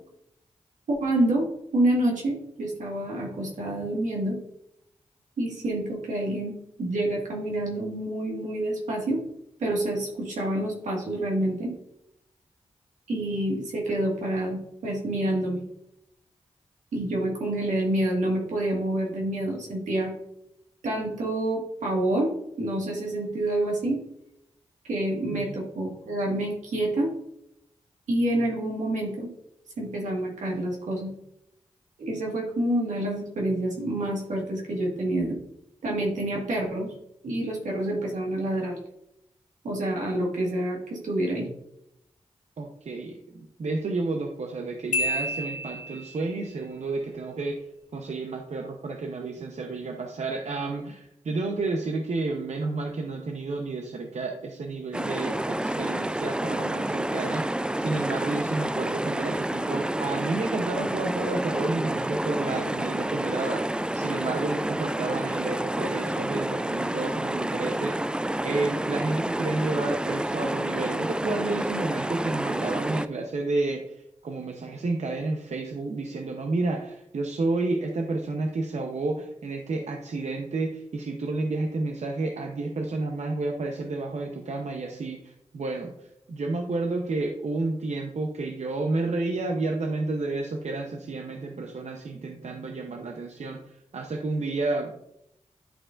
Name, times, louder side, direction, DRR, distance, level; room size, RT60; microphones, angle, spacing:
voice 1, 0.9-1.4 1.7-4.4 5.4-6.5 6.8-9.2 9.6-11.7 13.1-15.6 16.9-20.1 20.8-22.3 22.6-24.0 24.9-27.1 28.1-29.3 29.8-31.1 32.0-35.4 35.8-36.9 37.2-38.8 39.6-41.5, right 1 dB, 90° right, -2 dB, 1.7 m, -27 dB
voice 2, 42.6-47.6 47.9-57.5 57.8-94.9, right 3 dB, 65° right, 2 dB, 0.8 m, -31 dB
Marimba xylophone, 44.9-46.3, left 1 dB, 75° left, 0.7 m, -30 dB
sound 1, 54.9-73.1, right 1 dB, 10° right, 0.3 m, -29 dB
10.5 x 4.3 x 2.5 m, 0.79 s
cardioid pair, 40°, 12 cm